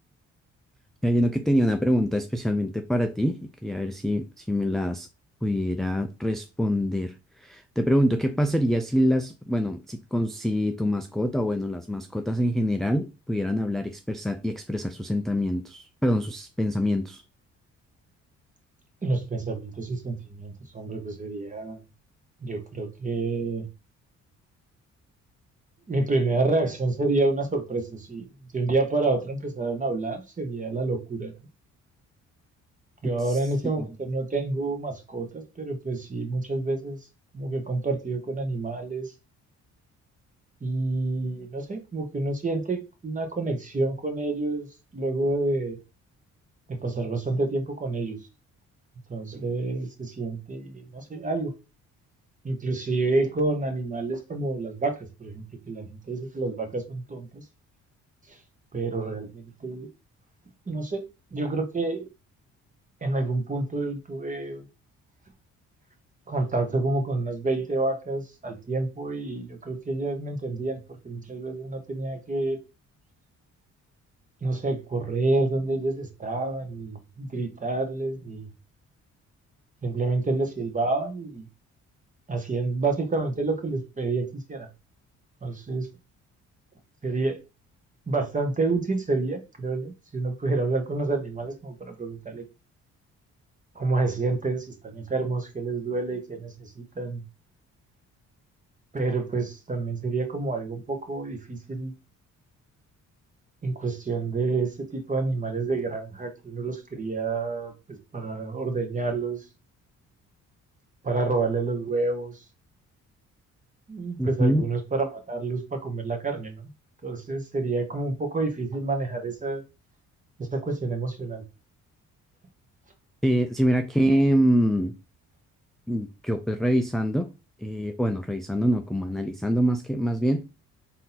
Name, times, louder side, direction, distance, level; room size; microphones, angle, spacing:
voice 1, 1.0-5.1 5.4-7.1 7.4-17.2 33.3-33.4 33.8-33.9 114.2-114.7 123.2-124.9 125.9-127.3 127.6-130.4, equal, ahead, 0.3 m, -25 dB
voice 2, 19.0-21.8 22.4-23.7 25.9-31.3 33.0-37.0 37.3-39.1 40.6-44.7 44.9-45.8 46.7-48.2 49.1-51.5 52.4-57.4 58.3-58.4 58.7-59.9 60.7-61.0 61.3-62.1 63.0-64.6 66.3-72.6 74.4-78.5 79.8-81.5 82.3-84.7 85.4-85.9 87.0-87.4 88.1-92.4 93.7-97.2 98.9-101.9 103.6-109.4 111.0-112.4 113.9-116.6 117.0-119.6 120.4-121.4, right 3 dB, 25° right, 1.2 m, -28 dB
3.7 x 2.8 x 4.0 m
cardioid pair, 90°, 30 cm